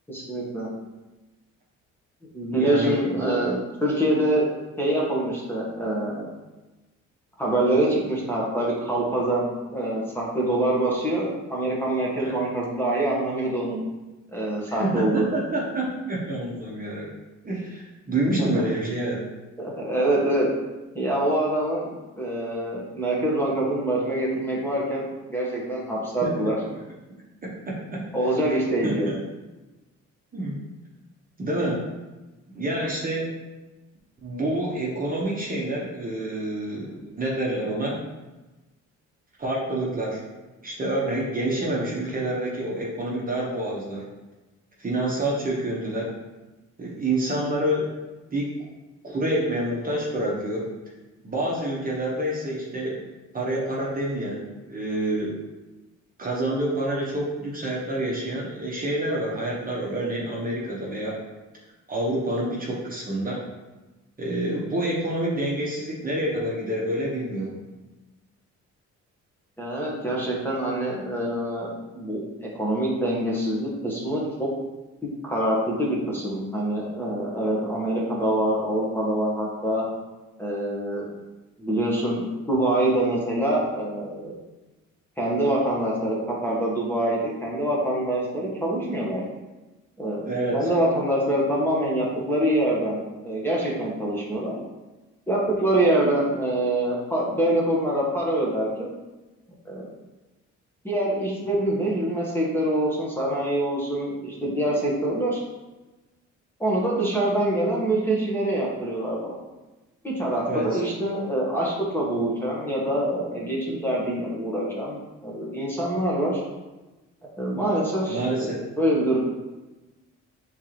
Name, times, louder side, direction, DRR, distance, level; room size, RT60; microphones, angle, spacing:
voice 1, 0.1-0.7 2.3-4.5 4.8-6.3 7.4-13.8 14.3-15.4 19.6-20.5 20.9-26.6 28.1-29.2 69.6-74.5 75.2-79.9 80.4-81.1 81.6-84.4 85.2-89.2 90.0-90.3 90.5-94.6 95.3-98.9 99.6-99.9 100.8-105.4 106.6-109.4 110.0-116.4 117.4-118.5 118.8-119.2, right 1 dB, 5° left, -4 dB, 1.2 m, -25 dB
voice 2, 2.5-3.4 12.2-12.4 14.7-17.1 17.4-19.2 26.2-26.4 27.7-28.0 28.8-29.2 30.3-30.6 31.4-31.8 32.5-33.3 34.2-38.0 39.4-40.2 40.6-44.1 44.8-46.1 46.8-47.9 48.3-48.6 49.0-50.7 51.2-53.0 53.3-55.3 56.2-61.2 61.9-63.4 64.2-67.5 90.2-90.7 110.5-110.8 118.1-118.6, right 1 dB, 30° right, -4 dB, 1.1 m, -27 dB
4.6 x 3.8 x 3.0 m, 1.1 s
cardioid pair, 90°, 30 cm